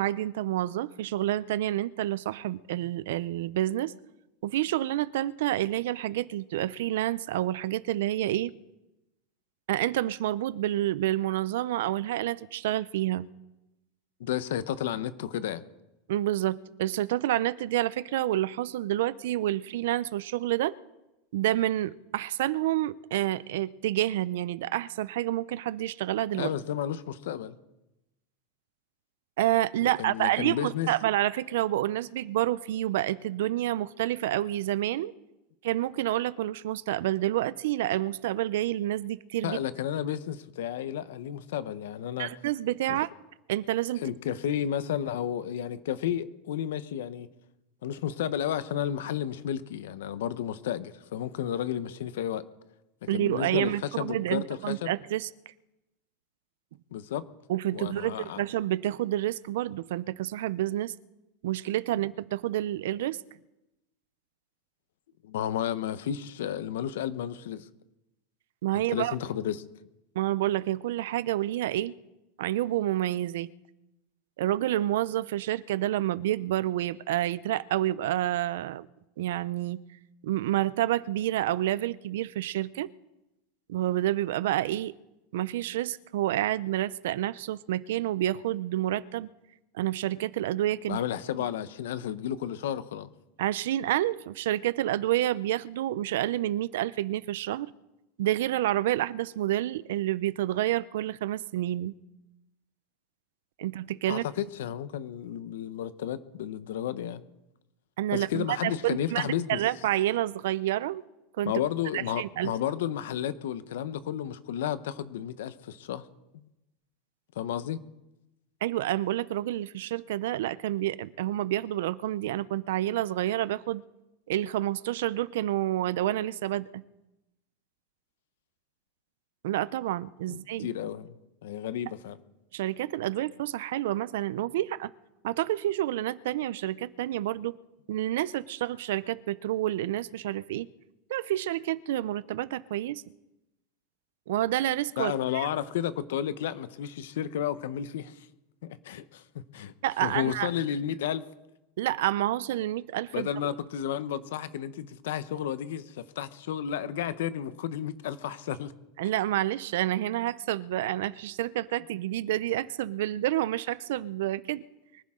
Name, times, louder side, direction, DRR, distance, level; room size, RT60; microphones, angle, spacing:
voice 1, 0.0-3.9 4.4-8.5 9.7-13.3 16.1-20.8 21.3-26.5 29.4-35.1 35.6-39.6 42.2-43.1 43.5-44.0 53.1-55.3 57.5-60.9 61.4-63.2 68.6-69.1 70.1-71.9 72.4-73.5 74.4-78.9 79.2-79.8 80.2-82.9 83.7-84.9 85.3-89.3 89.7-91.0 93.4-97.7 98.2-101.9 103.6-104.2 108.0-111.0 111.4-111.5 111.9-112.5 118.6-123.8 124.3-126.8 129.4-130.7 132.5-134.9 135.2-137.6 137.9-140.7 141.1-143.0 144.3-145.5 149.8-150.5 151.8-153.3 159.0-164.6, right 14 dB, 70° right, 18 dB, 0.5 m, -29 dB
voice 2, 14.2-15.6 26.3-27.6 29.8-30.9 39.4-42.3 42.9-43.0 44.0-47.3 47.8-52.4 53.0-54.9 56.9-57.2 57.7-58.4 65.2-67.7 68.9-69.6 90.9-93.1 104.1-107.2 108.1-109.6 111.4-116.0 116.3-116.4 117.4-117.8 130.3-131.2 131.4-132.2 145.0-148.3 148.6-149.7 150.0-151.2 153.1-158.7, left 10 dB, 85° left, 14 dB, 0.9 m, -32 dB
23.5 x 14.5 x 3.8 m, 0.97 s
supercardioid pair, 175°, 0 cm